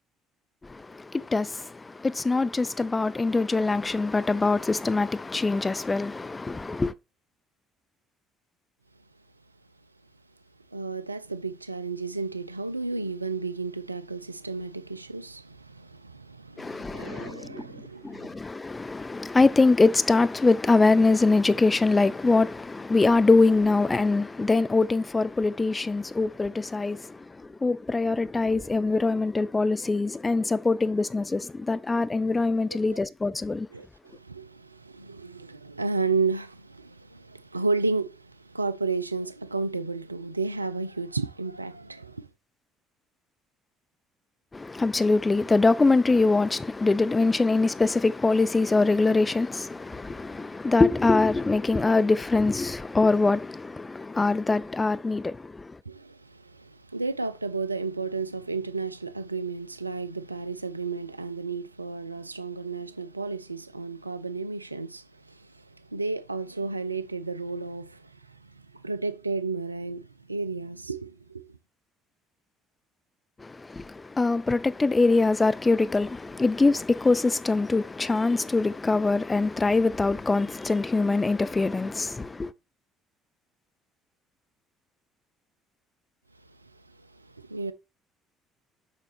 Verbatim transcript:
It does. It's not just about individual action but about systematic change as well. Uh, that's the big challenge, isn't it? How do you even begin to tackle systematic issues? I think it starts with awareness in education, like what we are doing now, and then voting for politicians who criticize, who prioritize environmental policies, and supporting businesses that are environmentally responsible. And holding corporations accountable too. They have a huge impact. Absolutely. The documentary you watched, did it mention any specific policies or regulations that are making a difference or what are that are needed? They talked about the importance of international agreements like the Paris Agreement and the need for uh, stronger national policies on carbon emissions. They also highlighted the role of protected marine areas. Uh, protected areas are critical. It gives ecosystem to chance to recover and thrive without constant human interference. Yeah.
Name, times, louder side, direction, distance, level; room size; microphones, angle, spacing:
voice 1, 0.6-6.9 16.6-17.7 18.0-33.7 44.5-55.8 73.4-82.5, left 3 dB, 20° left, 0.5 m, -23 dB
voice 2, 10.7-18.4 32.9-33.0 33.7-42.3 55.9-71.5 86.6-87.7, right 4 dB, 85° right, 0.4 m, -32 dB
7.2 x 5.6 x 3.3 m
figure-of-eight pair, 50°, 0 cm